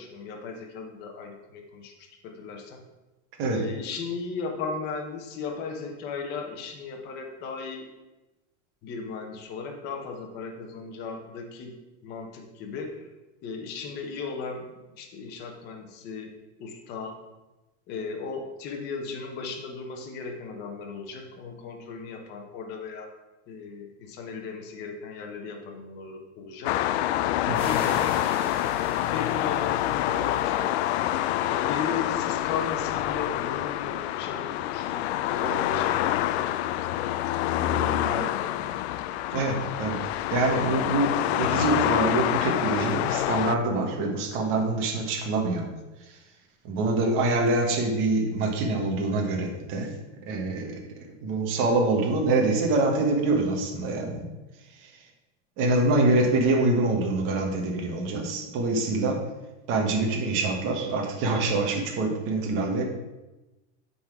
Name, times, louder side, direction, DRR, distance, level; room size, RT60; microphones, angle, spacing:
voice 1, 0.0-1.9 2.2-2.8 3.5-7.9 8.8-11.7 12.0-13.1 13.4-16.3 16.6-17.2 17.9-23.1 23.5-26.8 27.6-28.1 28.9-30.8 31.5-34.5 34.7-36.1 37.2-38.7, left 4 dB, 30° left, 2 dB, 1.0 m, -36 dB
sound 1, 26.7-43.6, left 13 dB, 70° left, 0.5 m, -27 dB
sound 2, 27.5-31.2, right 1 dB, 5° right, 1.7 m, -43 dB
voice 2, 39.3-40.0 40.3-45.7 46.6-49.9 50.3-50.8 51.2-54.2 54.8-54.9 55.6-59.2 59.7-62.8, right 2 dB, 35° right, 1 dB, 1.4 m, -25 dB
8.4 x 4.2 x 6.0 m, 1.1 s
supercardioid pair, 170°, 35 cm